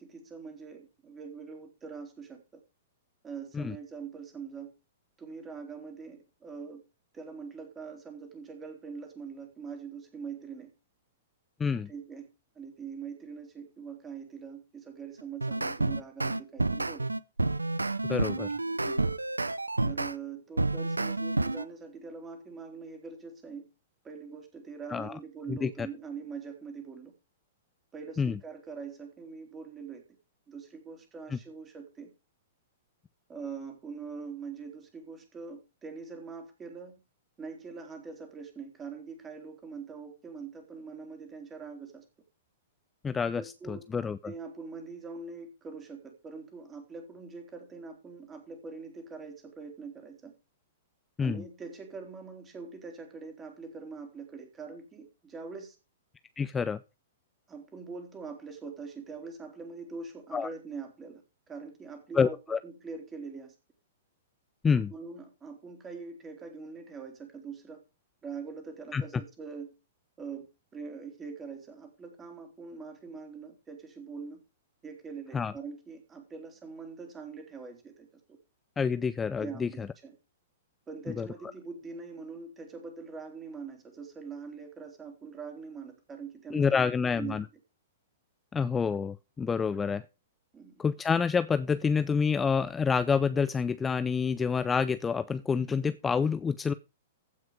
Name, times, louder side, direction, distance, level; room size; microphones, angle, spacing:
voice 1, 0.0-2.4 3.2-4.7 5.2-6.8 7.1-10.7 11.9-12.3 12.6-17.1 18.7-19.1 19.8-23.7 24.0-27.1 27.9-30.0 30.5-32.1 33.3-36.9 37.4-42.0 43.4-43.9 44.2-50.3 51.2-55.8 57.5-61.2 61.5-62.4 62.6-63.5 64.9-67.8 68.2-69.7 70.2-70.5 70.7-74.4 74.8-78.4 79.4-80.2 80.9-87.4 90.5-90.8, right 5 dB, 20° right, 3.9 m, -43 dB
sound 1, 15.2-20.1 20.6-21.6, right 2 dB, 85° right, 0.6 m, -29 dB
voice 2, 18.0-18.5 24.9-25.1 25.5-25.9 28.2-28.4 31.3-31.4 43.0-44.3 51.2-51.4 56.4-56.8 60.3-60.5 62.1-62.6 64.6-64.9 68.9-69.0 75.3-75.5 78.8-79.9 81.2-81.3 86.5-87.4 88.5-90.0 90.8-96.7, left 5 dB, 15° left, 0.5 m, -28 dB
15.5 x 6.2 x 5.2 m
figure-of-eight pair, 105°, 0 cm